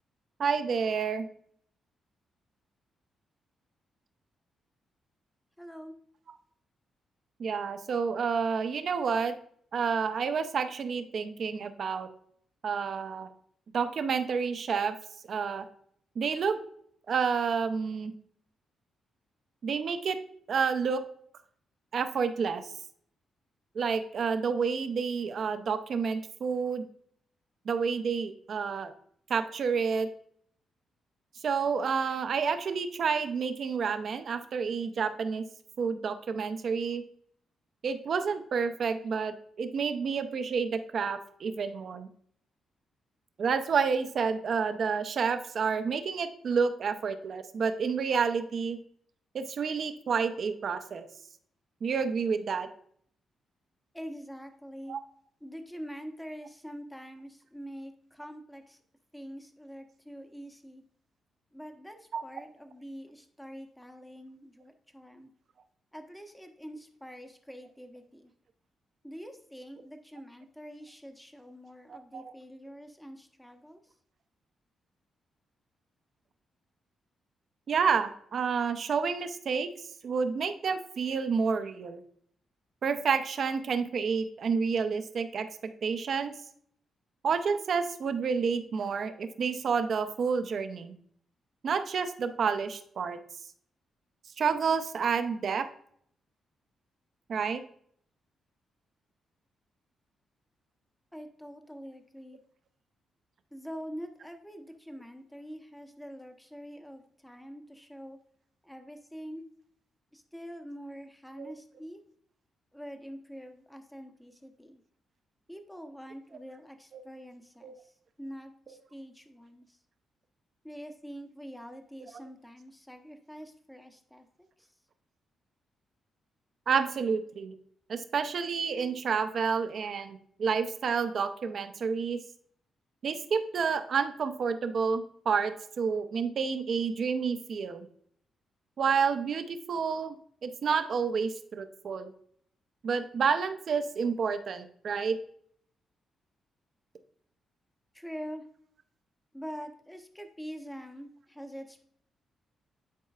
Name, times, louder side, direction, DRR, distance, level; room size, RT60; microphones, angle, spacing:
voice 1, 0.4-1.3 6.3-6.4 7.4-9.3 9.7-12.1 12.6-13.3 13.7-15.0 15.3-15.7 16.2-16.5 17.1-18.1 19.6-20.2 20.5-21.0 21.9-22.6 23.7-26.9 27.7-28.9 29.3-30.1 31.4-35.4 35.8-37.0 37.8-42.1 43.4-48.8 49.3-51.1 51.8-52.7 54.9-55.0 62.1-62.2 71.9-72.3 77.7-79.7 80.0-82.0 82.8-85.5 85.8-86.3 87.2-91.0 91.6-93.2 94.4-95.7 97.3-97.6 111.4-111.5 116.9-117.0 117.6-117.7 118.7-118.8 126.7-127.6 127.9-132.2 133.0-137.9 138.8-140.2 140.4-142.1 142.8-145.2, right 6 dB, 55° right, 9 dB, 0.6 m, -29 dB
voice 2, 5.6-5.9 53.9-55.0 55.4-58.8 59.1-60.8 61.5-65.3 65.9-68.3 69.0-73.8 101.1-102.4 103.5-108.2 108.6-109.4 110.1-112.0 112.7-114.8 115.5-119.8 120.6-124.2 124.6-124.7 147.9-148.4 149.3-151.8, equal, 5° left, 6 dB, 0.9 m, -45 dB
10.5 x 4.5 x 2.4 m, 0.63 s
cardioid pair, 110°, 0 cm